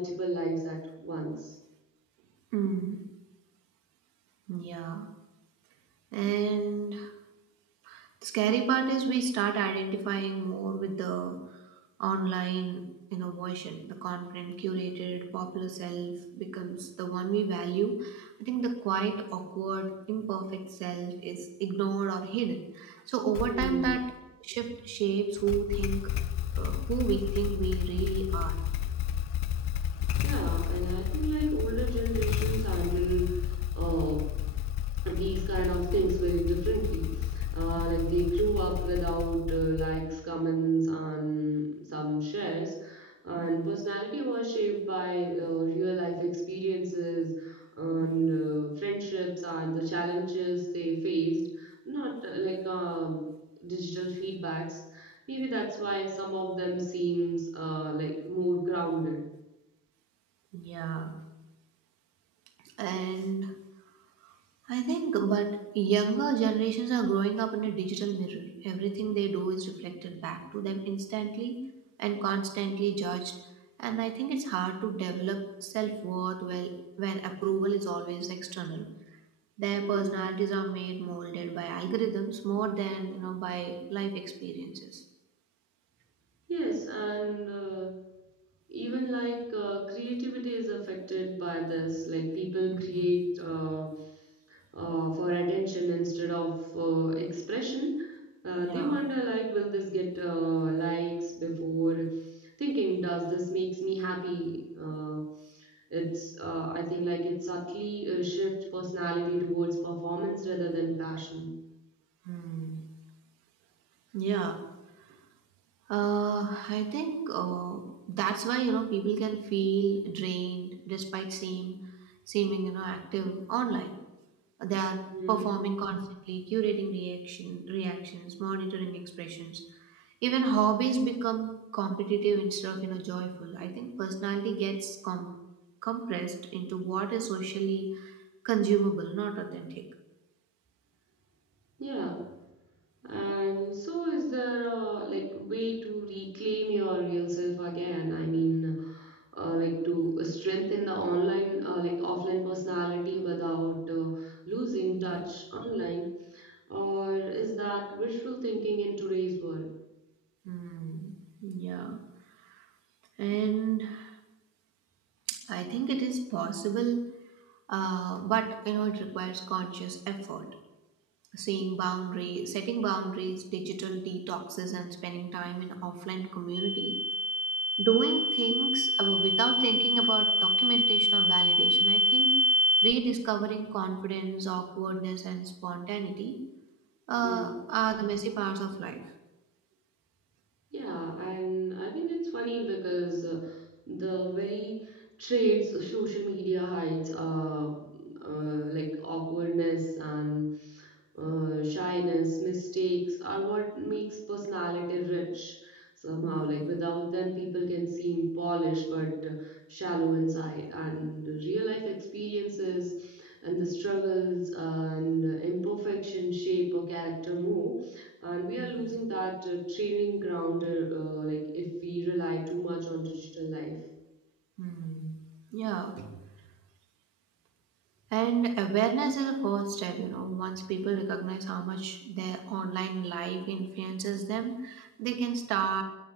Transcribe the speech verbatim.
multiple lives at once. Mm, yeah. And the scary part is we start identifying more with the online, you know, version. The confident, curated, popular self becomes the one we value. I think the quiet, awkward, imperfect self is ignored or hidden. So over time, Hmm. that shift shapes who think, uh, who we think we really are. Yeah, and I think like older generations handle uh, these kind of things very differently. Uh, like they grew up without uh, likes, comments, and some shares, and personality was shaped by uh, real life experiences and uh, friendships and the challenges they faced, not uh, like um, digital feedbacks. Maybe that's why some of them seems uh, like more grounded. Yeah, and I think, but younger generations are growing up in a digital mirror. Everything they do is reflected back to them instantly and constantly judged. And I think it's hard to develop self worth well when approval is always external. Their personalities are made molded by algorithms more than you know by life experiences. Yes, and uh, even like uh, creativity is affected by this. Like people create uh, uh, for attention instead of uh, expression. Uh, they Yeah. wonder like, will this get uh, likes before thinking, does this makes me happy? Uh, it's uh, I think like it subtly uh, shifts personality towards performance rather than passion. Yeah. Uh, I think uh, that's why you know people can feel drained despite seem seeming you know active online. They are Hmm. performing constantly, curating reaction reactions, monitoring expressions. Even hobbies become competitive instead of you know joyful. I think personality gets com- compressed into what is socially consumable, not authentic. Yeah. And so, is there a like way to reclaim your real self again? I mean, uh, like to strengthen the online, uh, like offline personality without uh, losing touch online, or is that wishful thinking in today's world? Hmm. Yeah, and I think it is possible, uh, but you know it requires conscious effort. Seeing boundaries, setting boundaries, digital detoxes, and spending time in offline communities. Doing things uh, without thinking about documentation or validation. I think rediscovering confidence, awkwardness, and spontaneity uh, Hmm. are the messy parts of life. Yeah, and I think it's funny because uh, the very traits social media hides, uh, uh, like awkwardness and uh, shyness, mistakes, are what makes personality rich somehow. Like without them, people can seem polished but uh, shallow inside. And real life experiences and the struggles and imperfection shape a character more, and we are losing that uh, training ground uh, uh, like if we rely too much on digital life. Yeah. And awareness is the first step, you know. Once people recognize how much their online life influences them, they can start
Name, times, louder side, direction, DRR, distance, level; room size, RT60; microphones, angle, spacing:
voice 1, 0.0-1.6 23.5-23.9 30.2-34.2 35.0-53.2 53.6-59.2 79.8-80.3 86.5-88.0 88.7-93.9 94.5-111.5 125.1-125.5 141.8-142.2 143.0-159.7 187.2-187.6 190.7-223.8, right 2 dB, 30° right, 2 dB, 6.7 m, -31 dB
voice 2, 2.5-3.0 4.5-5.1 6.1-7.1 7.8-11.7 12.0-12.8 13.1-24.0 24.4-26.1 26.6-28.6 37.8-38.2 43.4-43.8 48.0-48.4 60.5-61.1 62.8-63.5 64.2-64.3 64.6-71.6 72.0-73.4 73.8-78.9 79.6-85.0 92.7-93.0 98.6-99.0 112.2-112.8 114.1-114.6 115.1-115.2 115.9-122.0 122.3-123.9 124.6-125.0 125.3-126.0 126.3-135.3 135.8-138.2 138.4-139.8 154.9-155.2 160.4-161.1 161.4-162.0 162.4-162.7 163.2-164.2 165.3-167.0 167.7-170.5 171.3-177.0 177.8-182.3 182.8-186.3 187.1-189.1 206.2-206.8 218.6-219.0 224.6-225.1 225.5-226.1 228.1-235.8, right 7 dB, 75° right, 6 dB, 3.0 m, -31 dB
Motorcycle / Engine starting, 23.3-24.0 25.4-40.3, left 11 dB, 50° left, 1.4 m, -31 dB
sound 1, 176.5-182.9, equal, 5° right, 1.2 m, -25 dB
21.5 x 14.0 x 9.6 m, 0.98 s
figure-of-eight pair, 45°, 49 cm